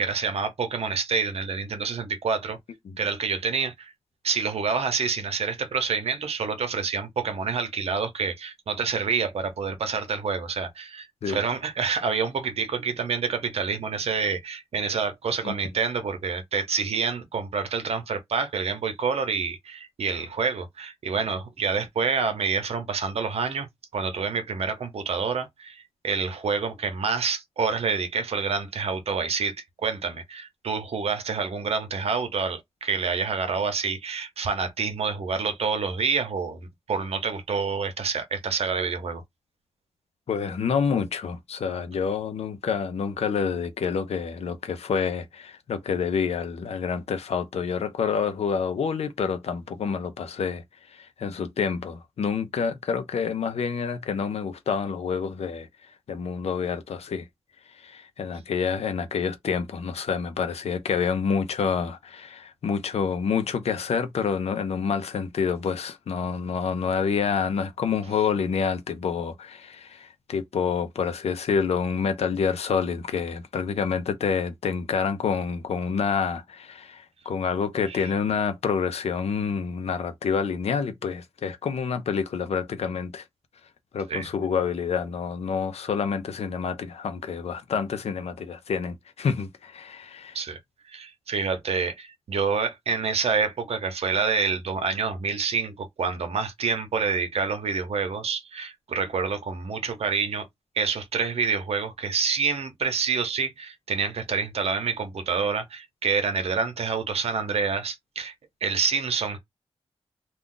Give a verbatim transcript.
que era, se llamaba Pokémon Stadium, el de Nintendo sesenta y cuatro, que era el que yo tenía. Si lo jugabas así, sin hacer este procedimiento, solo te ofrecían Pokémones alquilados que no te servía para poder pasarte el juego. O sea, sí. fueron, había un poquitico aquí también de capitalismo en ese, en esa cosa con Nintendo, porque te exigían comprarte el Transfer Pack, el Game Boy Color y, y el juego. Y bueno, ya después, a medida que fueron pasando los años, cuando tuve mi primera computadora, el juego que más horas le dediqué fue el Grand Theft Auto Vice City. Cuéntame, ¿tú jugaste algún Grand Theft Auto al que le hayas agarrado así fanatismo de jugarlo todos los días, o por no te gustó esta, sa- esta saga de videojuegos? Pues no mucho, o sea, yo nunca, nunca le dediqué lo que, lo que fue, lo que debía al, al Grand Theft Auto. Yo recuerdo haber jugado Bully, pero tampoco me lo pasé en su tiempo. Nunca, creo que más bien era que no me gustaban los juegos de, de mundo abierto así. En aquella, en aquellos tiempos, no sé, me parecía que había mucho, mucho, mucho que hacer, pero no- en un mal sentido, pues no, no, no había, no es como un juego lineal, tipo tipo, por así decirlo, un Metal Gear Solid, que prácticamente te, te encaran con, con una, con algo que tiene una progresión narrativa lineal y pues es como una película prácticamente, pero con Sí. su jugabilidad, no, no solamente cinemáticas, aunque bastantes cinemáticas tienen. Sí. Fíjate, yo en esa época que fue la del do- año dos mil cinco, cuando más tiempo le dediqué a los videojuegos, recuerdo con mucho cariño esos tres videojuegos que siempre sí o sí tenían que estar instalados en mi computadora, que eran el Grand Theft Auto San Andreas, el Simpson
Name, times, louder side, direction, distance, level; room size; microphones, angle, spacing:
voice 1, 0.0-2.6 3.0-3.9 4.2-23.7 23.9-29.6 29.8-39.2 77.9-78.1 84.1-84.3 90.3-90.6 90.9-100.5 100.7-108.3 108.6-109.4, right 5 dB, 75° right, 0.8 m, -27 dB
voice 2, 40.3-50.6 50.9-55.7 56.1-57.2 57.8-83.2 83.9-90.4, left 6 dB, 85° left, 0.6 m, -28 dB
2.4 x 2.4 x 3.7 m
wide cardioid pair, 90°, 11 cm